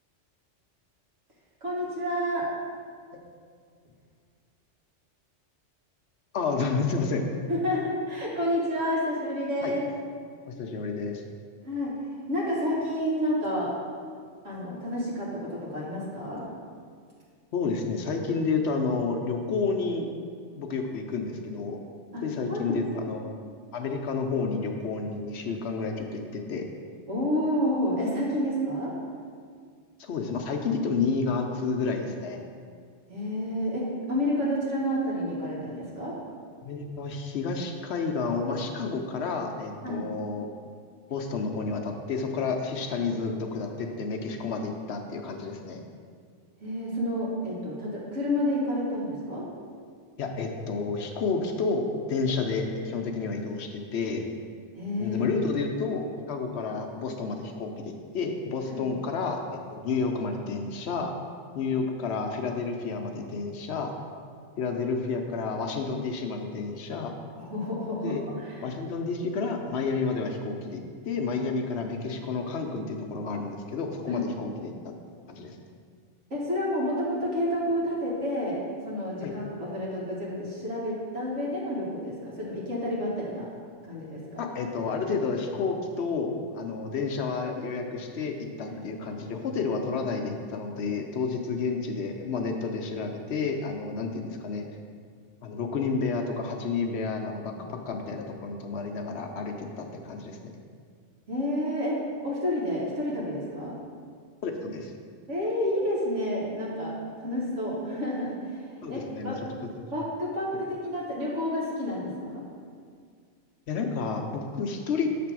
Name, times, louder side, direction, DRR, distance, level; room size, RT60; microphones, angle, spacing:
voice 1, 1.6-2.5 7.5-9.8 11.6-13.7 14.4-16.4 22.1-22.2 22.5-22.8 27.1-29.0 33.1-36.2 39.8-40.1 46.6-49.5 54.7-55.2 58.7-58.9 67.4-68.7 74.1-74.3 76.3-78.6 78.8-83.5 83.8-84.5 88.7-88.8 101.3-103.8 105.3-109.4 109.9-112.5, equal, 80° right, -5 dB, 2.0 m, -30 dB
voice 2, 6.3-7.2 9.6-9.7 10.5-11.2 17.5-20.1 20.5-21.8 22.2-23.4 23.7-26.7 30.0-32.4 36.6-40.5 41.1-45.8 50.2-54.2 55.0-61.1 61.5-63.9 64.6-67.1 68.0-68.2 68.6-74.9 75.3-75.5 79.2-79.3 84.4-94.6 95.4-100.4 104.4-104.9 108.8-109.3 109.8-109.9 113.7-115.3, left 4 dB, 65° left, 3 dB, 0.9 m, -30 dB
7.6 x 3.4 x 6.0 m, 2.1 s
omnidirectional pair, 1.2 m